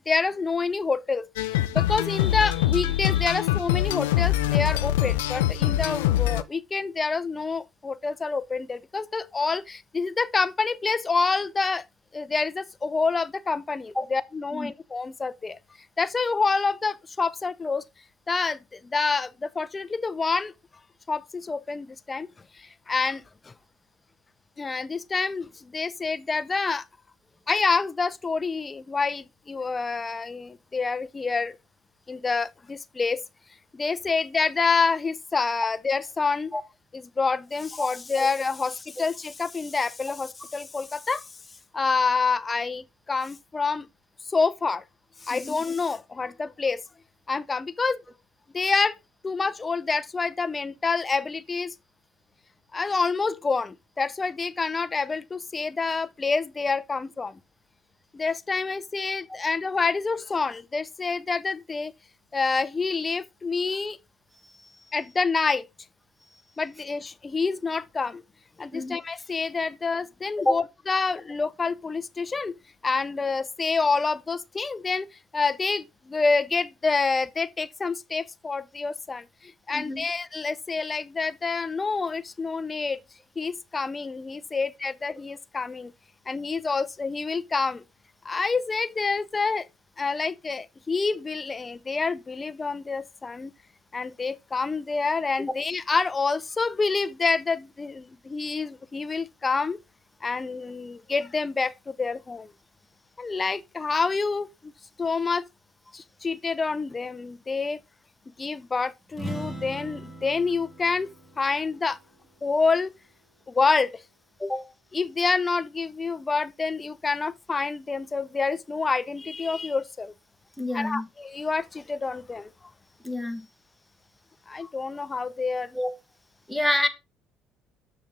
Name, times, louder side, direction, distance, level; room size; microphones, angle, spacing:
voice 1, 0.0-11.8 12.1-15.6 16.0-17.8 18.3-20.5 21.1-22.3 22.5-23.2 24.6-26.8 27.5-31.6 32.1-33.2 33.7-36.5 36.9-41.3 41.7-43.9 44.3-44.8 45.2-46.8 47.3-48.0 48.5-48.9 49.2-51.7 52.7-57.4 58.1-61.9 62.3-64.0 64.9-65.7 66.6-68.2 68.6-72.5 72.8-75.1 75.3-83.0 83.4-85.9 86.3-87.8 88.2-89.7 90.0-93.5 93.9-99.8 100.2-102.5 103.2-104.5 105.0-105.4 105.9-107.8 108.4-111.1 111.4-112.0 112.4-112.9 113.5-114.0 114.9-120.1 120.7-122.5 124.5-125.7, left 4 dB, 25° left, 0.7 m, -27 dB
sound 1, 1.4-6.4, left 14 dB, 90° left, 0.4 m, -24 dB
voice 2, 64.3-64.8 68.7-69.0 70.4-70.5 79.7-80.1 114.4-114.6 120.6-121.1 123.0-123.5 125.7-125.9 126.5-126.9, left 1 dB, 5° left, 1.6 m, -28 dB
sound 2, 109.1-112.8, right 1 dB, 25° right, 2.7 m, -40 dB
6.8 x 6.4 x 3.8 m
hypercardioid pair, 70°, 0 cm